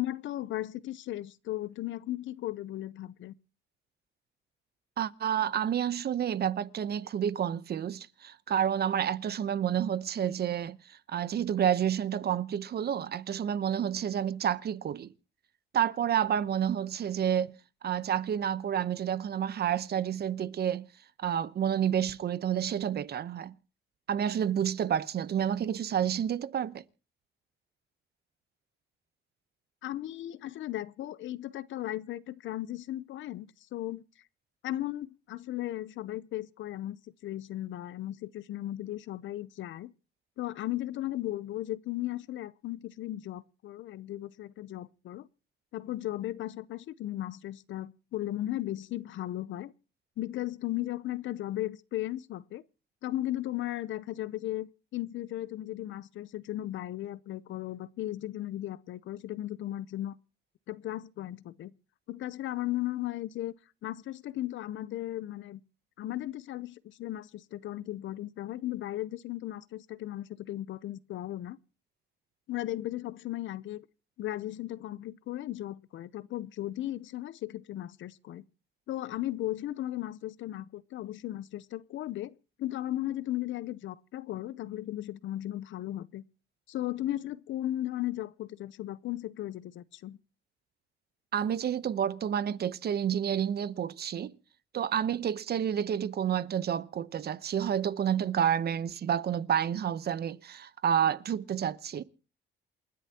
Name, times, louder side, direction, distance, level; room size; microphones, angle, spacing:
voice 1, 0.0-3.3 29.8-34.0 34.6-37.0 37.2-39.9 40.4-45.3 45.7-49.7 50.2-52.6 53.0-60.2 60.7-61.7 62.1-63.5 63.8-65.6 66.0-71.6 72.5-73.9 74.2-78.4 78.9-82.3 82.6-86.2 86.7-90.2, left 14 dB, 75° left, 0.7 m, -36 dB
voice 2, 5.0-15.1 15.7-17.5 17.8-20.9 21.2-23.5 24.1-26.8 91.3-94.3 94.7-102.0, right 9 dB, 55° right, 0.8 m, -29 dB
28.0 x 10.5 x 2.9 m
cardioid pair, 90°, 20 cm